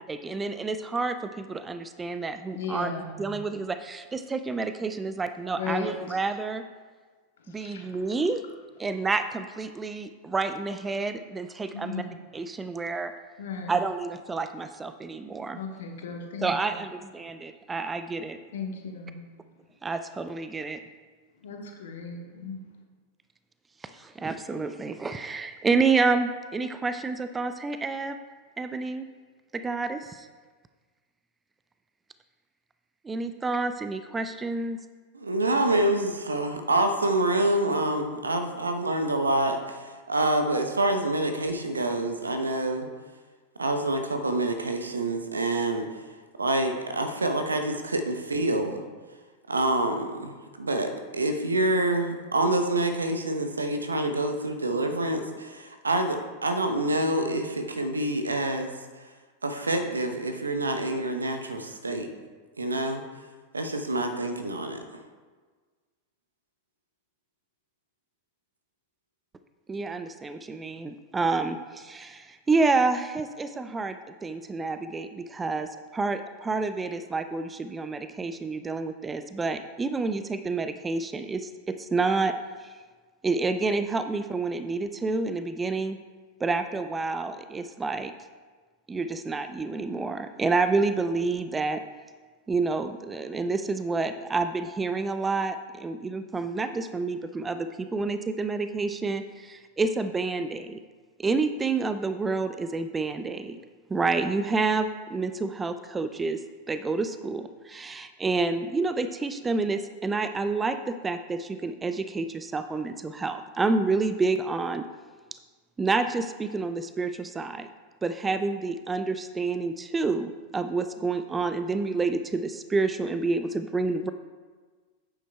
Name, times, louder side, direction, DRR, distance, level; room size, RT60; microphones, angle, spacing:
voice 1, 0.1-2.9 3.2-6.6 7.5-8.4 8.8-12.0 12.3-13.1 13.7-15.6 16.4-18.4 19.8-20.8 23.9-28.2 28.6-29.1 29.5-30.3 33.0-34.8 69.7-82.3 82.6-82.8 83.2-86.0 86.4-88.1 88.9-91.8 92.5-100.8 101.2-103.6 103.9-106.4 106.7-114.9 115.3-115.4 115.8-117.7 118.0-124.1, right 3 dB, 15° right, 10 dB, 0.4 m, -29 dB
voice 2, 2.5-3.2 5.6-6.2 7.4-7.8 8.2-8.3 11.7-12.1 13.4-13.8 15.5-16.5 18.5-19.2 21.4-22.6, left 4 dB, 60° left, 1 dB, 1.4 m, -35 dB
voice 3, 35.1-42.9 43.6-45.9 46.4-48.8 49.5-50.3 50.6-58.7 59.4-62.1 62.6-63.0 63.5-64.8, right 1 dB, 75° right, 6 dB, 0.9 m, -27 dB
11.0 x 8.8 x 2.3 m, 1.4 s
figure-of-eight pair, 90°, 0 cm